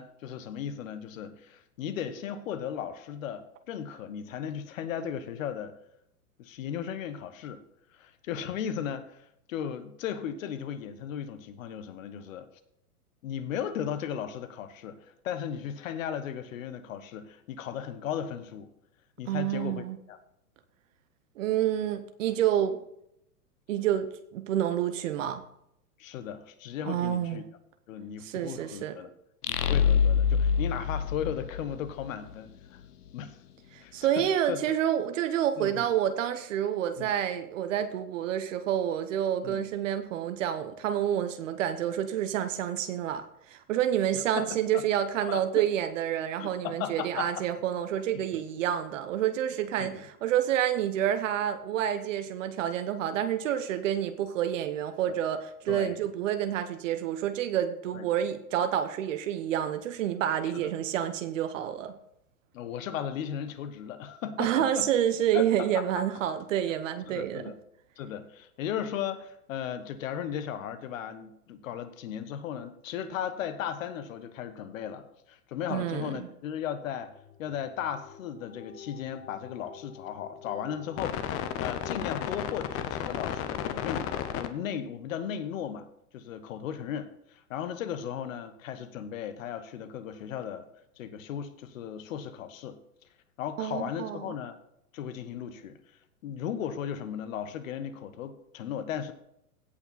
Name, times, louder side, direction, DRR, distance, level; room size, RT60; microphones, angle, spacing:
voice 1, 0.0-5.7 6.4-7.6 7.9-12.5 13.2-18.7 19.2-20.2 26.0-27.4 27.9-29.1 29.5-32.8 33.1-33.4 33.8-34.6 35.6-35.8 37.0-37.1 39.4-39.6 44.1-44.5 44.7-44.8 45.3-45.6 46.4-47.4 48.1-48.4 49.8-50.0 55.1-55.2 55.7-56.0 57.9-58.0 60.5-60.7 62.5-64.9 65.3-66.1 67.1-67.5 68.0-77.1 77.4-81.2 81.6-85.9 86.1-90.6 91.0-92.8 93.4-94.6 94.9-95.8 96.2-99.1, left 9 dB, 60° left, 12 dB, 1.4 m, -36 dB
voice 2, 19.3-20.0 21.4-22.8 23.7-25.4 26.8-27.4 28.2-29.0 33.7-61.9 64.4-67.4 75.7-76.2 93.6-94.4, right 10 dB, 55° right, 9 dB, 1.1 m, -28 dB
sound 1, 29.4-32.1, left 7 dB, 85° left, 0.9 m, -25 dB
sound 2, 77.6-84.5, left 10 dB, 30° left, 1.0 m, -35 dB
16.5 x 5.8 x 4.1 m, 0.76 s
hypercardioid pair, 110°, 45 cm